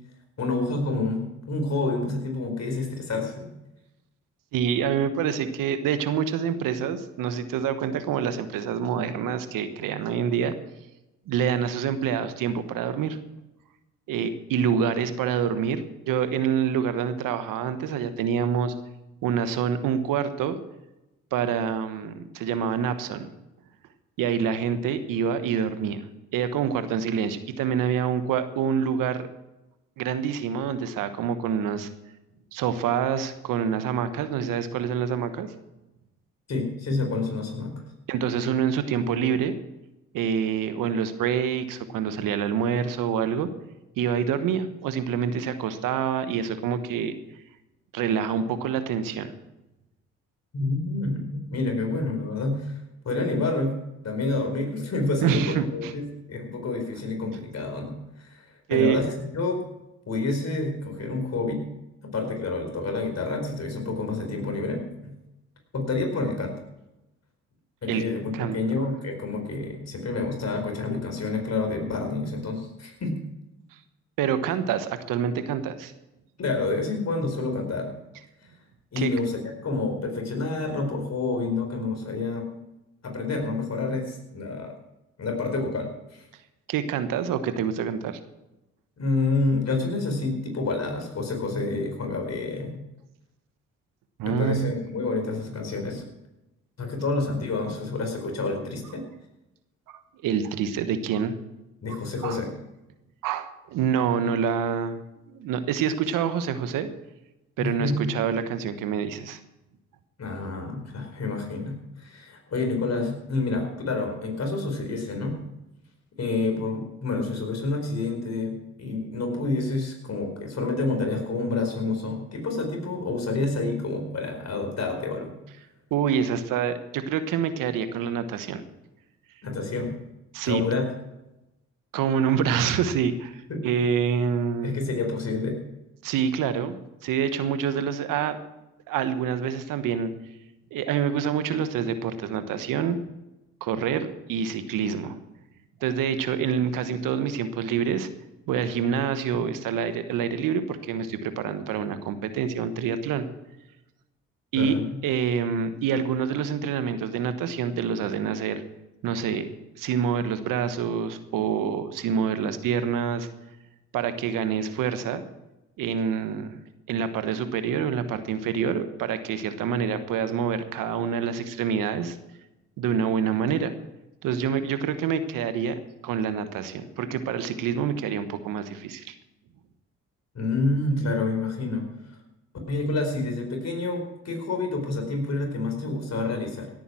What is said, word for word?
Uno busca como un, un hobby, un pasatiempo como que desestresarse. Y a mí me parece que, de hecho, muchas empresas, no sé si te has dado cuenta, como las empresas modernas que crean hoy en día, le dan a sus empleados tiempo para dormir eh, y lugares para dormir. Yo en el lugar donde trabajaba antes, allá teníamos una zona, un cuarto para, mm, se llamaba Napson, y ahí la gente iba y dormía. Era como un cuarto en silencio. Y también había un, cua- un lugar grandísimo donde estaba como con unos sofás, con unas hamacas, no sé si sabes cuáles son las hamacas. Sí, sí sé cuáles son las hamacas. Entonces uno en su tiempo libre, eh, o en los breaks, o cuando salía al almuerzo o algo, iba y dormía, o simplemente se acostaba y eso como que relaja un poco la tensión. Mm, mira, qué bueno, la verdad. Podría animarme también a dormir en pasatiempo, como dices. Es un poco difícil y complicado, ¿no? Pero la verdad es que si Eh, yo pudiese coger un hobby, aparte, claro, de tocar la guitarra, si tuviese un poco más de tiempo libre, optaría por el canto. Ya que desde el muy pequeño, canto. que como que siempre me gustaba escuchar mis canciones, claro, de Barney en ese entonces. Pero cantas, actualmente cantas. Claro, de vez en cuando suelo cantar. Y me ¿Qué, gustaría como perfeccionarlo por hobby, ¿no? Que me gustaría aprender, ¿no? Mejorar es la, la parte vocal. qué cantas o qué te gusta cantar? Mm, canciones así, tipo baladas, José José, Juan Gabriel. Me parecen Mm, muy bonitas esas canciones. Más que todos los antiguos, no sé si habrás escuchado El Triste, ¿el triste de quién? de José José. No, no la... No, eh, sí he escuchado a José José, pero no he Ujú. escuchado la canción que me dices. Ah, claro, me imagino. Oye, Nicolás, y mira, claro, en caso sucediese, ¿no? Eh, por, bueno, si sufres un accidente y no pudieses, como que solamente montarías con un brazo en uso, ¿qué pasatiempo o usarías ahí como para adoptarte o algo? Uy, esa está... Yo creo que me quedaría con la natación. Natación, Sí, p- ahogar, como en un brazo, sí. ¿es que Em, sería posible? sí, claro. Sí, de hecho, muchos de los... Ah, algunas veces también... eh, a mí me gustan mucho los tres deportes, natación, correr y ciclismo. Entonces, de hecho, en casi todos mis tiempos libres voy al gimnasio, está al aire, al aire libre porque me estoy preparando para una competencia, un triatlón. Y, Claro. em, y algunos de los entrenamientos de natación te los hacen hacer, no sé, sin mover los brazos o sin mover las piernas, para que ganes fuerza en, en la parte superior o en la parte inferior, para que de cierta manera puedas mover cada una de las extremidades de una buena manera. Entonces yo, me- yo creo que me quedaría con la natación, porque para el ciclismo me quedaría un poco más difícil. Mm, claro, me imagino. Oye, Nicolás, si desde pequeño, ¿qué hobby o pasatiempo era el que más te gustaba realizar?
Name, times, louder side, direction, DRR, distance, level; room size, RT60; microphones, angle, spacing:
voice 1, 0.4-3.4 36.5-37.7 50.5-52.7 53.0-53.8 54.0-59.6 60.1-61.6 62.0-65.1 65.7-66.5 67.8-73.1 76.4-77.9 78.9-82.5 83.0-84.7 85.2-86.3 89.0-92.8 94.2-96.1 96.8-99.0 101.8-102.5 107.6-108.0 110.2-115.4 116.2-125.3 129.4-129.9 130.4-130.8 133.5-133.6 134.6-135.5 154.6-154.9 180.3-181.9 182.7-186.7, left 3 dB, 50° left, 4 dB, 4.6 m, -28 dB
voice 2, 4.5-10.5 11.3-13.2 14.1-18.7 19.2-20.6 21.3-23.3 24.2-26.0 26.3-29.3 30.0-31.9 32.5-35.5 38.1-39.6 40.1-43.5 44.0-47.1 47.9-49.3 55.2-55.9 58.7-59.0 67.9-68.0 68.3-68.6 74.2-75.9 79.0-79.1 86.7-88.2 94.2-94.8 99.9-101.4 101.9-102.0 102.2-102.4 103.2-105.0 105.3-106.9 107.6-109.4 125.9-128.6 130.3-130.6 131.9-134.8 136.0-138.4 138.9-140.1 140.7-143.0 143.6-145.2 145.8-148.1 148.5-153.3 154.5-154.7 155.0-158.6 159.0-159.5 159.8-163.3 163.9-165.2 165.8-166.6 166.9-172.2 172.8-173.7 174.2-179.1, right 8 dB, 75° right, 11 dB, 1.3 m, -26 dB
17.0 x 9.2 x 6.2 m, 0.95 s
hypercardioid pair, 50°, 33 cm